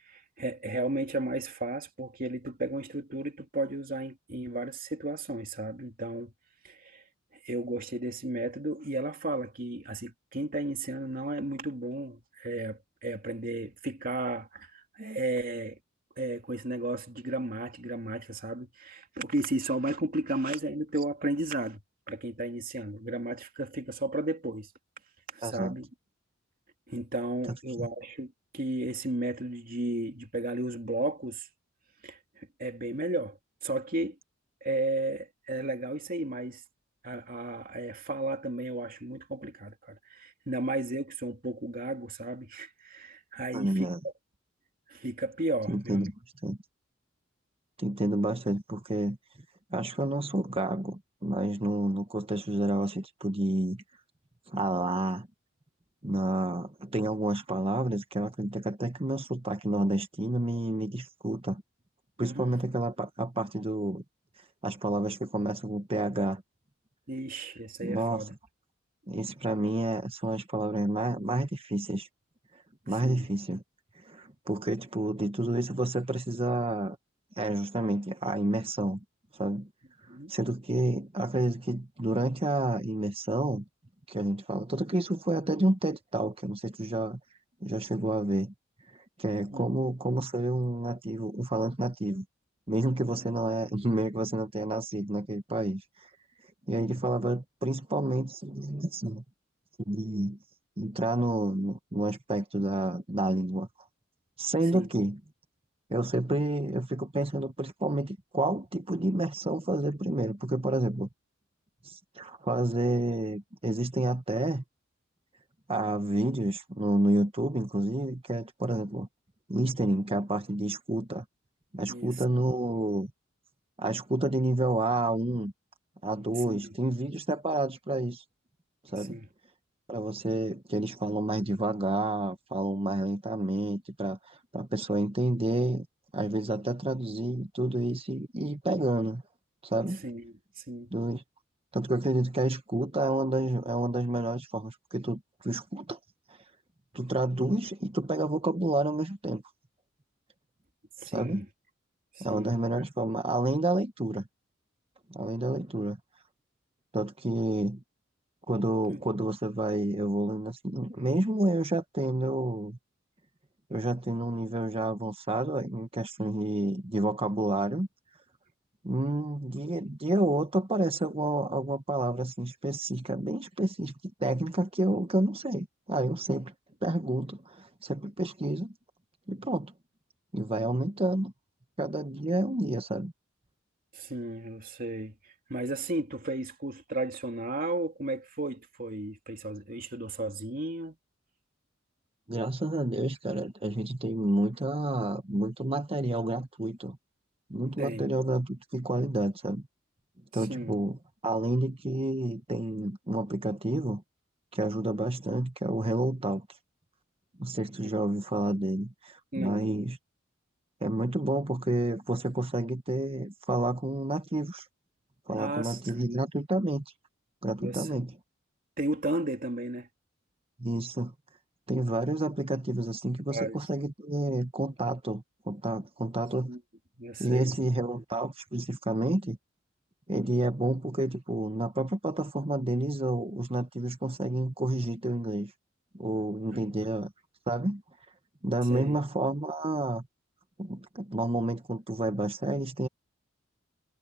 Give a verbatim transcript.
Re- Realmente é mais fácil porque ali tu pega uma estrutura e tu pode usar em, em várias situações, sabe? Então, eu gostei desse método e ela fala que, assim, quem está iniciando não é muito bom é, é aprender ficar é, é, com esse negócio de gramática, gramática, sabe? Porque isso aí só vai complicar mais ainda o teu aprendizado para quem está iniciando. Gramática fica, fica só para depois, sabe? Exato. Então, Tanto eu que, acho que esse método de, de pegar ali os blocos é bem melhor. Só que é, é legal isso aí, mas a, a- é, falar também eu acho muito complicado, cara. Ainda mais eu que sou um pouco gago, sabe? tô Aí fica, ligado, fica te pior, viu? entendo bastante. Te entendo bastante, porque acho que eu não sou gago, mas no, no contexto geral, assim, tipo de falar, na... tem algumas palavras que eu acredito que até que o meu sotaque nordestino me, me dificulta, principalmente aquela pa- a parte do, as palavras que começam com P H. Ixi, esse aí é Nossa, foda. isso pra mim é, são as palavras mais, mais difíceis, mais Sim, difícil, porque, tipo, de tudo isso você precisa, é justamente a imersão, sabe? uhum, Sendo que acredito que durante a imersão que a gente fala, tanto que isso foi até de um TED Talk, eu não sei se tu já, já chegou a ver, que é uhum, como, como ser um nativo, um falante nativo, mesmo que você não é, mesmo que você não tenha nascido naquele país. E aí ele falava principalmente sobre isso, de entrar no, no, no aspecto da, da língua. Sendo sim, que eu sempre eu fico pensando principalmente qual tipo de imersão fazer primeiro, porque, por exemplo, fazer. Existem até há vídeos no, no YouTube, inclusive, que é, tipo, por exemplo, listening, que é a parte de escuta. A escuta isso, no. A escuta de nível A um, A dois, sim, tem vídeos separados para isso, sabe? sim, Para você, que eles falam mais devagar, falam mais lentamente, para a pessoa entender, às vezes até traduzir tudo isso e e ir pegando, sabe? sim, sim, Dois. Tanto que eu acredito que a escuta é uma das, é uma das melhores formas, porque tu, tu escuta, tu traduz e tu pega vocabulário ao mesmo tempo, sabe? sim, É uma das sim, melhores formas, além da leitura, além da leitura. Tanto que quando, quando você vai evoluindo assim, mesmo eu já tendo, eu já tendo um nível já avançado em questões de, de vocabulário, um dia, dia ou outro aparece alguma, alguma palavra assim específica, bem específica e técnica que eu, que eu não sei. Aí eu sempre pergunto, sempre pesquiso e pronto. E vai aumentando. Cada dia é um dia, sabe? sim, eu sei. Mas assim, tu fez curso tradicional? Como é que foi? Tu foi, fez sozinho, estudou sozinho? Graças a Deus, cara, a gente tem muita, muito material gratuito. Muito Tem, material gratuito de qualidade, sabe? Então, sim, tipo, além de que tem um aplicativo que ajuda bastante, que é o HelloTalk. Não sei se tu já ouviu falar dele, não, mas é muito bom porque você consegue ter, falar com nativos, falar com ah, nativos sim, gratuitamente, eu sei. gratuitamente. Tem o Thunder também, né? Isso. Tem vários aplicativos assim que você Vários. consegue ter contato, contato, contato. Sim, eu E sei, esse sim. HelloTalk especificamente, ele é bom porque, tipo, na própria plataforma deles, o- os nativos conseguem corrigir teu inglês, ou entender, sabe? Da mesma Sei. forma, normalmente quando tu vai baixar, eles têm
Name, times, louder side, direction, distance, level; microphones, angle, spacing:
voice 1, 0.1-6.3 6.6-7.0 7.4-15.8 16.2-21.8 22.1-24.7 25.3-25.9 26.9-31.5 32.0-33.4 33.6-34.2 34.6-36.6 37.0-43.9 44.9-46.1 62.2-62.6 67.1-68.3 72.9-73.3 80.1-80.3 89.5-89.7 93.2-93.3 96.8-96.9 104.7-104.9 121.9-122.1 126.5-126.7 129.0-129.3 140.0-140.3 140.7-140.9 151.0-151.4 152.1-152.6 158.9-159.0 183.9-185.1 185.5-190.9 197.8-198.1 200.3-200.7 207.8-207.9 209.3-209.8 215.3-216.2 217.6-218.0 218.8-219.9 223.3-223.6 226.5-226.6 227.0-227.5 236.5-236.6 238.7-239.0, right 2 dB, 45° right, 2.9 m, -34 dB
voice 2, 25.4-25.7 27.8-27.9 43.5-44.0 45.7-46.1 46.4-46.6 47.8-49.2 49.7-53.8 54.5-55.3 56.0-61.6 62.2-64.0 64.6-66.4 67.8-68.3 69.1-72.1 72.9-73.6 74.0-77.0 77.4-79.0 79.3-79.7 80.3-83.6 84.1-87.2 87.6-88.5 88.9-92.2 92.7-96.1 96.7-99.2 99.9-100.4 100.8-103.7 104.4-105.2 105.9-111.1 111.8-114.6 115.7-119.1 119.5-121.2 121.7-123.1 123.8-125.5 126.0-128.2 128.8-129.2 129.9-135.9 136.1-139.2 139.6-140.0 140.9-141.2 141.7-146.0 146.3-146.4 146.9-149.4 151.1-151.5 152.2-154.2 155.1-156.0 156.9-157.8 158.5-162.8 163.7-167.9 168.8-173.9 174.2-176.5 176.8-178.7 179.3-179.7 180.3-181.3 181.8-183.1 192.3-197.0 197.5-199.6 200.3-204.0 204.5-206.5 207.4-210.0 210.8-214.6 215.3-216.8 217.4-218.1 220.6-221.1 221.7-226.5 227.2-229.4 230.1-235.5 235.9-237.1 237.5-237.8 238.4-240.0 240.6-242.9, right 1 dB, 30° right, 1.3 m, -29 dB
head